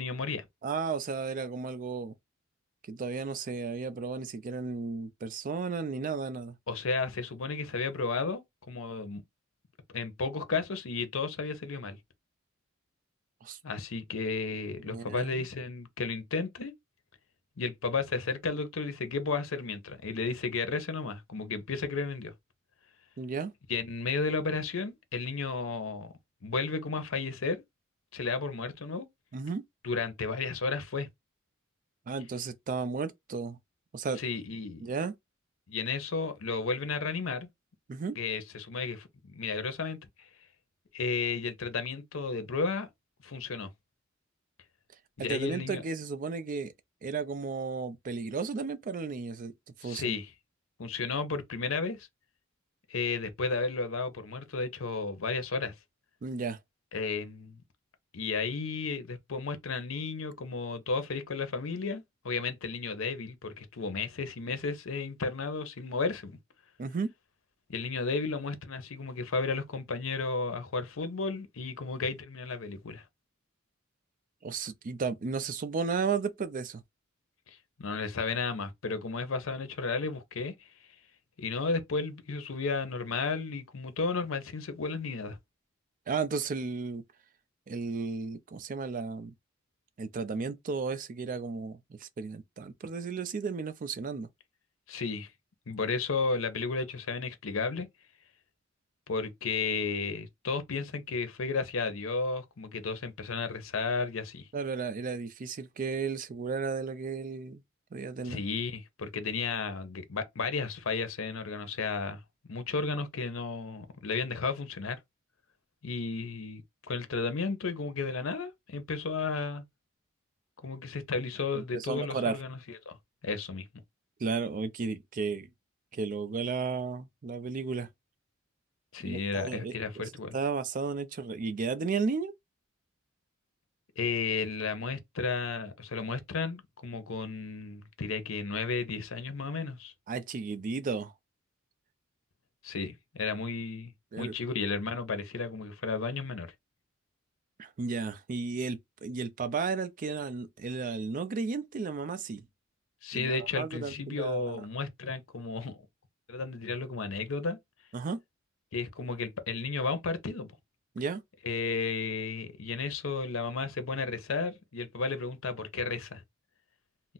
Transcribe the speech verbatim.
niño moría. Ah, o sea, era como algo que todavía no se había probado ni siquiera en personas, ni nada, nada. O sea, se supone que se había probado como en pocos casos y todos había salido mal. Os- Así que los papás le eh, dicen que lo intente y el papá se acerca al doctor y dice, ¿qué puedo hacer mientras? Y le dice que rece nomás, como que empieza a creer en Dios. ¿Ya? Y en medio de la operación, el niño vuelve como a fallecer, se le da por muerto, ¿no? Ujú. Durante varias horas fue. Ah, entonces estaba muerto. O sea, Sí, y, ¿ya? y en eso lo vuelven a reanimar, Ujú. que se supone que fu- milagrosamente, eh, y el tratamiento de prueba funcionó. El Y ahí el tratamiento niño, que se supone que era como peligroso también para el niño, se funcionó. sí, funcionó por primera vez, eh, después de haberlo dado por muerto, de hecho, varias horas. Ya. Eh, y ahí después muestran al niño como todo feliz con la familia. Obviamente el niño débil, porque estuvo meses y meses eh, internado sin moverse. Ujú. Y el niño débil lo muestran así como que fue a ver a los compañeros a jugar fútbol y como que ahí termina la película. O se- y ta- no se supo nada más después de eso. No le sabe nada más, pero como es basado en hechos reales, busqué y no, después él hizo su vida normal y como todo normal, sin secuelas ni nada. Ah, entonces el, el, ¿cómo se llama? La, el tratamiento ese que era como experimental, por decirlo así, terminó funcionando. Sí, y por eso la película de hecho se ve inexplicable, porque todos piensan que fue gracias a Dios, como que todos empezaron a rezar y así. Claro, era, era difícil que él se curara de lo que él podía tener. Sí, porque tenía que- va- varias fallas en órganos, o sea, muchos órganos que no le habían dejado de funcionar. Y con el tratamiento y como que de la nada empezó a, como que se estabilizó de Empezó a todos los mejorar. órganos y de todo. Eso mismo. Claro, hoy que, que, que loco la, la película. Sí, era, Está- es- era fuerte igual. Está basado en hechos reales. ¿Y qué edad tenía el niño? Eh, la muestra, o sea, lo muestran como con, diría que nueve, diez años más o menos. Ah, chiquitito. Sí, era muy, muy El- chico y el hermano pareciera como que fuera dos años menor. ya. Y el, y el papá era el que era, era el no creyente y la mamá sí. Y Sí, la de hecho al mamá durante principio la... muestran como, tratan de tirarlo como anécdota, Ajá. que es como que el, pa- el niño va a un partido, po. ¿Ya? Eh, y en eso la mamá se pone a rezar y el papá le pregunta por qué reza.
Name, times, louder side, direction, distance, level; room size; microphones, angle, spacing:
voice 1, 0.0-0.5 6.7-9.2 9.9-12.0 13.6-16.7 17.6-22.3 23.7-26.1 26.4-27.6 28.1-29.1 29.8-31.1 34.2-34.9 35.7-37.5 38.2-40.3 40.9-42.9 43.2-43.7 45.2-45.8 49.8-50.3 50.8-52.1 52.9-55.7 56.9-57.6 58.1-66.4 67.7-73.0 77.8-80.5 81.4-85.4 94.9-95.3 95.7-97.9 99.1-104.5 108.2-112.2 112.5-115.0 115.8-116.6 116.9-119.6 120.6-122.6 122.9-123.0 123.2-123.7 128.9-130.4 134.0-139.9 142.6-143.9 144.2-146.5 153.0-155.8 156.3-157.6 158.7-160.5 161.4-166.2, left 4 dB, 80° left, 0.7 m, -33 dB
voice 2, 0.6-2.1 2.9-6.6 13.4-13.6 14.8-15.5 23.2-23.5 29.3-29.6 32.1-33.6 33.9-34.2 34.8-35.1 37.9-38.2 45.2-46.7 47.0-49.5 49.8-50.1 56.2-56.6 66.8-67.1 74.4-76.8 86.1-87.0 87.7-89.3 90.0-94.3 104.5-107.6 107.9-108.4 121.5-122.4 124.2-125.5 125.9-127.9 129.0-130.0 130.3-132.3 140.1-141.1 144.1-144.4 147.6-152.5 153.1-154.6 157.9-158.2 161.0-161.2, right 4 dB, 40° right, 0.4 m, -34 dB
2.4 x 2.0 x 3.9 m
head